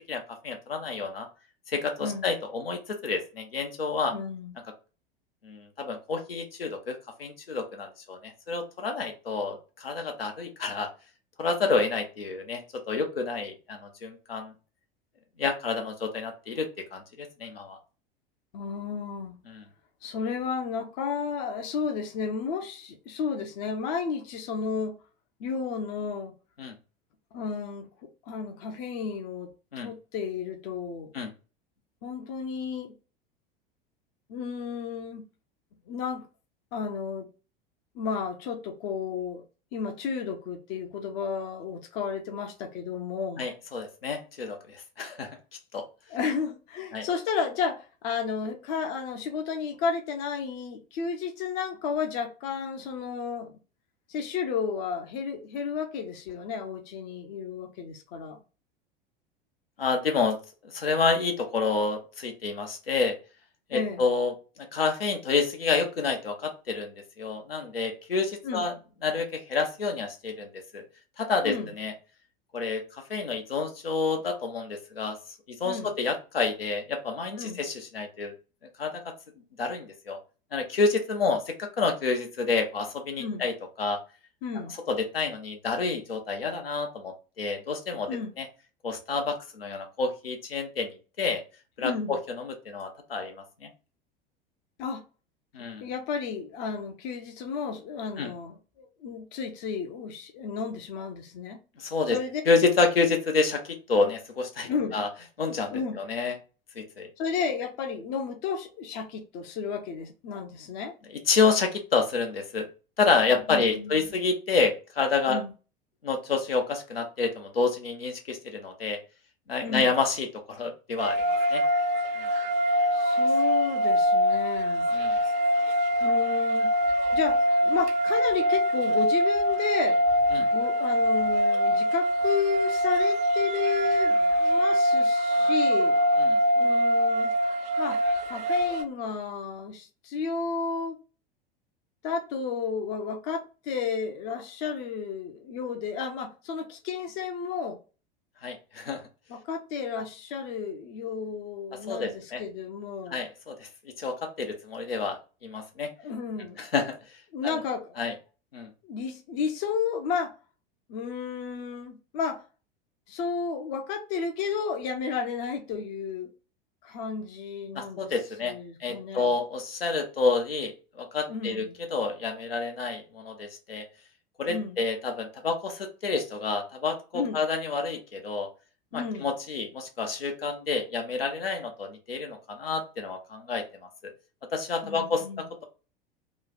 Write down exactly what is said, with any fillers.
的なカフェインを取らないような生活をしたうん。いと思いつつですね、現状は、うん。なんか、うーん、多分コーヒー中毒、カフェイン中毒なんでしょうね。それを取らないと体がだるいから、取らざるを得ないっていうね、ちょっと良くない、あの、循環や体の状態になっているっていう感じですね、今は。ああ、うん。それはなかそうですね、もしそうですね、毎日その量の、うん。うん、こあの、カフェインをうん。摂っていると、うん。ほんとにうーん、なんあの、まあ、ちょっとこう、今中毒っていう言葉を使われてましたけども、はい、そうですね、中毒です。きっと。はい。そしたら、じゃあ、あの、かあの、仕事に行かれてない休日なんかは若干その、摂取量は減る減るわけですよね、お家にいるわけですから。あ、でも、そそれはいいところついていまして、えっええ。と、カフェイン摂りすぎが良くないって分かってるんですよ。なんで、休日うん、はなるべく減らすようにはしているんです。ただでうん、すね、これカフェインの依存症だと思うんですが、す依存症ってうん、厄介で、やっぱ毎日摂うん、取しないと、体がつだるいんですよ。なので休日もせっかくの休日でこう遊びに行ったうん、りとか、あの、うん、外出たいのにだるい状態嫌だなと思って、どうしてもうん、ですね、こうスターバックスのようなコーヒーチェーン店に行って、ブラックコーうん。ヒーを飲むっていうのは多々ありますね。あ、うん。やっぱりあの、休日もあうん。の、ん、ついついおいし飲んでしまうんですね。そうです。それで休日は休日でシャキッとね、過ごしたいかうん、ら、飲んじゃうんですうん。よね、ついつい。それでやっぱり飲むとシシャキッとするわけですなんですね。一応シャキッとはするんです。ただやっぱうり摂りすん。ぎて、体がうん、の調子がおかしくなっているとも同時に認識しているので、なうん。悩ましいところではありますね。うん。そうですね。うん。うーん。じゃあ、ま、かなり結構ご自分で、うん。ごあの、自覚されてるますし、うん。うーん、まあ、カフェインが必要だとは分かってらっしゃるようで、あ、ま、その危険性もはい。分かってらっしゃるあ、そうようなんですね。ですけども、はい、そうです。一応分かっているつもりではいますね。ううん。ん。なんか、はい。うん。り理想ま、うーん、ま、そう分かってるけど、やめられないという感じあ、なんそうですですね。えかね。っと、おっしゃる通り、分かっているうん、けどやめられないものでして、これっうん、て多分タバコ吸ってる人が、タバコうん、体に悪いけど、ま、気持うん、ちいい、もしくは習慣でやめられないのと似ているのかなってのは考えてます。私はタバコ吸っうん、たこと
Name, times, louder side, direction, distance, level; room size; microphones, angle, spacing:
voice 1, 0.1-1.3 1.7-4.1 5.4-10.9 11.4-14.5 15.4-16.7 16.9-17.8 19.5-19.6 26.6-26.7 29.7-29.9 31.1-31.3 43.4-45.3 45.7-45.8 46.9-47.1 59.8-60.4 60.7-63.2 63.7-64.3 64.7-68.7 69.0-70.8 71.2-71.9 72.5-72.8 73.1-75.2 75.6-78.3 78.8-79.1 79.6-80.2 80.5-84.0 84.9-88.1 88.4-88.5 88.8-91.4 91.8-93.7 95.5-95.8 98.2-98.3 101.8-102.2 102.5-105.1 105.4-106.4 106.8-107.1 111.3-112.7 113.0-115.4 116.0-119.0 119.5-121.2 121.5-121.6 122.2-122.3 124.9-125.2 130.3-130.5 136.2-136.4 148.4-149.0 151.9-152.4 153.1-153.5 154.0-155.9 156.6-156.9 158.0-158.1 158.5-158.7 167.7-168.5 168.8-173.8 174.4-178.5 178.9-183.9 184.5-185.2, left 4 dB, 75° left, 0.8 m, -29 dB
voice 2, 4.1-4.5 18.5-19.3 20.0-24.9 25.4-26.3 27.3-27.9 28.3-29.5 29.8-31.1 32.0-32.9 34.3-35.2 35.9-36.2 36.7-37.3 37.9-39.4 39.7-43.4 46.1-53.6 54.1-58.4 63.7-64.0 68.4-68.7 71.4-71.7 75.6-75.9 77.3-77.6 83.2-83.4 84.4-84.8 88.1-88.4 91.8-92.2 94.8-95.0 95.8-101.6 102.1-102.4 104.7-105.0 105.7-106.0 107.2-110.9 113.5-114.1 115.3-115.5 119.6-119.9 122.9-124.9 126.0-126.7 127.1-130.0 130.4-136.0 136.6-137.3 137.8-141.0 142.0-147.8 149.3-153.2 156.0-156.6 157.3-158.1 158.8-160.3 160.9-162.4 163.1-166.3 166.8-168.1 168.4-169.3 171.3-171.8 174.5-174.8 177.1-177.4 178.9-179.3 184.8-185.5, left 6 dB, 45° left, 0.7 m, -32 dB
sound 1, 121.0-138.8, equal, 25° right, 0.4 m, -23 dB
3.1 x 2.3 x 3.9 m
figure-of-eight pair, 85°, 29 cm